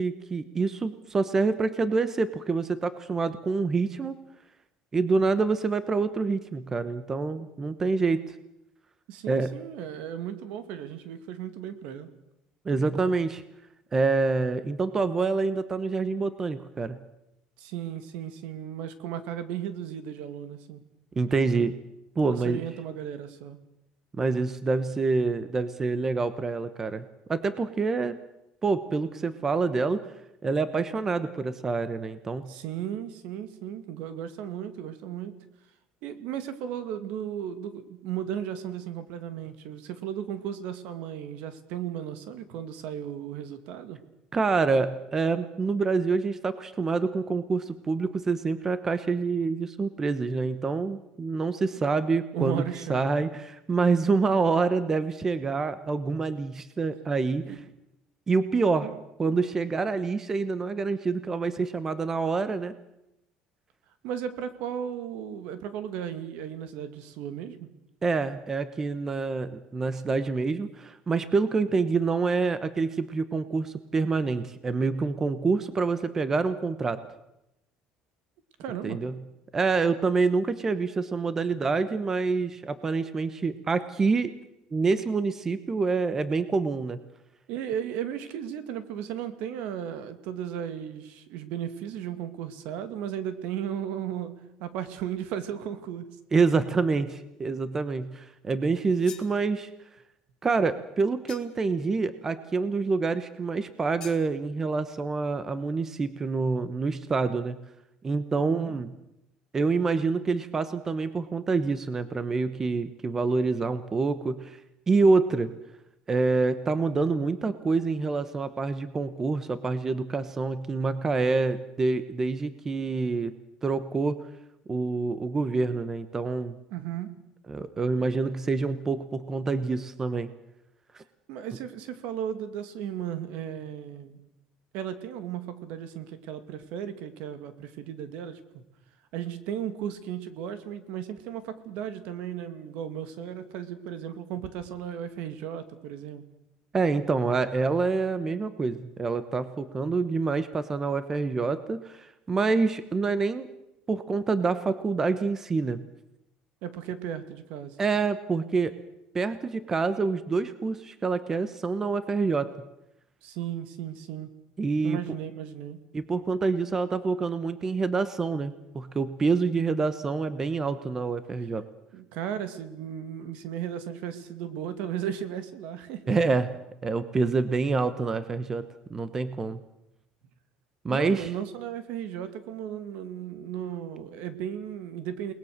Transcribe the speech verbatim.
que isso só serve para te adoecer, porque você tá acostumado com um ritmo e do nada você vai para outro ritmo, cara. Então não tem jeito. Sim, é... sim, é, é muito bom, Feijão. A gente vê que fez muito bem para ele. Exatamente. É... Então tua avó ela ainda tá no Jardim Botânico, cara. Sim, sim, sim, mas com uma carga bem reduzida de aluno, assim. Entendi. Pô, mas orienta uma galera só. Mas isso deve ser, deve ser legal pra ela, cara. Até porque, pô, pelo que você fala dela, ela é apaixonada por essa área, né? Então, Sim, sim, sim. Go- Gosta muito, gosta muito. E, mas você falou do, do- do- mudando de assunto assim completamente. Você falou do concurso da sua mãe. Já tem alguma noção de quando sai o resultado? cara, é, no Brasil a gente está acostumado com concurso público ser sempre a caixa de, de surpresas, né? Então não se sabe Uma quando hora que chega. sai, mas uma hora deve chegar alguma lista aí. E o pior, quando chegar a lista ainda não é garantido que ela vai ser chamada na hora, né? Mas é pra qual, é para qual lugar aí, aí na cidade sua mesmo? É, é aqui na, na cidade mesmo, mas pelo que eu entendi, não é aquele tipo de concurso permanente. É meio que um concurso para você pegar um contrato, Caramba. entendeu? É, eu também nunca tinha visto essa modalidade, mas aparentemente aqui nesse município é, é bem comum, né? E é, é meio esquisito, né? Porque você não tem a, todos as, os benefícios de um concursado, mas ainda tem o- a parte ruim de fazer o concurso. Exatamente, exatamente. É bem esquisito, mas, cara, pelo que eu entendi, aqui é um dos lugares que mais paga em relação a, a município no, no estado, né? Então, eu imagino que eles façam também por conta disso, né? Para meio que, que valorizar um pouco. E outra, é, tá mudando muita coisa em relação à parte de concurso, à parte de educação aqui em Macaé, de- desde que trocou o, o governo, né? Então, Uhum. eu, eu imagino que seja um pouco por conta disso também. Mas você, você falou da, da sua irmã. é, ela tem alguma faculdade assim que, que ela prefere, que, que é a preferida dela? Tipo, a gente tem um curso que a gente gosta, mas mas sempre tem uma faculdade também, né? Igual o meu sonho era fazer, por exemplo, computação na U F R J, por exemplo. É, então, a- ela é a mesma coisa. Ela tá focando demais passar na U F R J, mas não é nem por conta da faculdade em si, né? É porque é perto de casa. É porque perto de casa, os dois cursos que ela quer são na U F R J. Sim, sim, sim. E, po- Imaginei, imaginei. e por conta disso, ela tá focando muito em redação, né? Porque o peso de redação é bem alto na U F R J. Cara, se, hum, se minha redação tivesse sido boa, talvez eu estivesse lá. É, é, o peso é bem alto na U F R J, não tem como. Não, Mas não só na U F R J, como no, no- é bem independente.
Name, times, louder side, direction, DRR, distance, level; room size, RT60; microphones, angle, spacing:
voice 1, 0.0-4.2 4.9-8.2 9.3-9.5 12.6-13.4 13.9-17.0 21.2-21.8 22.2-22.6 24.2-28.2 28.6-30.0 30.4-32.5 44.3-52.6 52.9-57.5 58.3-58.9 59.2-62.7 68.0-77.0 78.8-79.1 79.5-84.3 84.7-87.0 96.3-99.7 100.4-107.6 108.0-108.9 109.5-114.6 114.9-115.5 116.1-123.3 123.6-124.2 124.7-126.6 127.5-130.3 146.7-153.5 153.9-155.8 157.8-158.7 159.1-162.5 164.6-165.0 165.9-171.6 176.1-176.5 176.8-179.6 180.8-181.3, right 4 dB, 20° right, 13 dB, 1.0 m, -27 dB
voice 2, 9.1-12.1 17.6-20.8 22.2-23.6 32.5-35.4 36.0-44.0 52.3-53.1 57.4-57.6 58.8-59.0 64.0-67.7 78.6-79.0 87.5-96.1 108.4-108.7 126.7-127.1 131.3-134.2 134.7-138.6 139.1-146.2 156.6-157.8 163.2-164.3 164.8-165.8 171.9-176.2 180.9-185.3, right 9 dB, 70° right, 11 dB, 2.3 m, -35 dB
sound 1, 98.8-99.4 101.3-101.7 104.0-104.3, left 9 dB, 30° left, 2.7 m, -46 dB
29.0 x 20.0 x 6.7 m, 0.86 s
cardioid pair, 160°, 2 cm